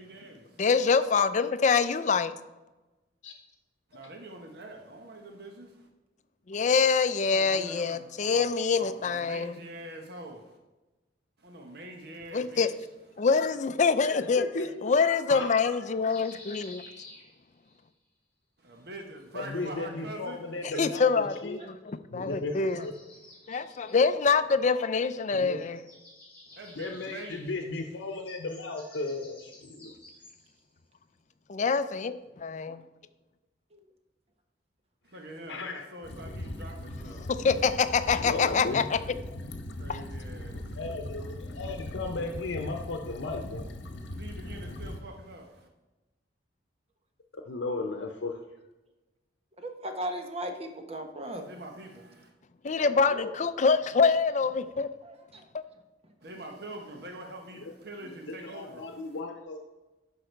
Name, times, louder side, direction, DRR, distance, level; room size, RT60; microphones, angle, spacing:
voice 1, 0.0-0.7 3.9-5.9 7.2-8.5 8.8-10.6 11.4-12.7 13.1-13.3 18.6-20.9 26.5-27.5 35.0-37.3 39.7-40.8 44.1-45.7 51.3-52.3 56.2-59.2, right 1 dB, 60° right, 3 dB, 1.0 m, -44 dB
voice 2, 0.6-2.3 6.5-9.5 12.3-12.7 13.2-14.4 14.8-16.8 20.6-22.9 23.5-25.8 31.5-32.8 37.3-39.0 39.9-40.0 52.6-54.9 55.5-55.6, left 5 dB, 40° left, 12 dB, 0.4 m, -25 dB
voice 3, 14.1-14.9 15.3-16.2 19.3-21.6 22.1-23.1 25.3-25.6 26.8-29.9 35.5-35.8 38.2-38.9 40.7-43.8 47.5-48.4 52.8-53.3 57.6-57.7 58.0-59.6, left 3 dB, 85° left, 3 dB, 0.7 m, -36 dB
sound 1, 16.1-17.8 19.2-20.3 22.2-25.2 25.4-30.6, left 2 dB, 10° left, 3.0 m, -53 dB
sound 2, 36.0-45.0, left 1 dB, 65° left, 1.0 m, -40 dB
voice 4, 49.6-51.5 55.0-55.5 56.0-56.1, right 1 dB, 35° right, 5 dB, 1.0 m, -38 dB
11.5 x 4.8 x 4.5 m, 1.1 s
head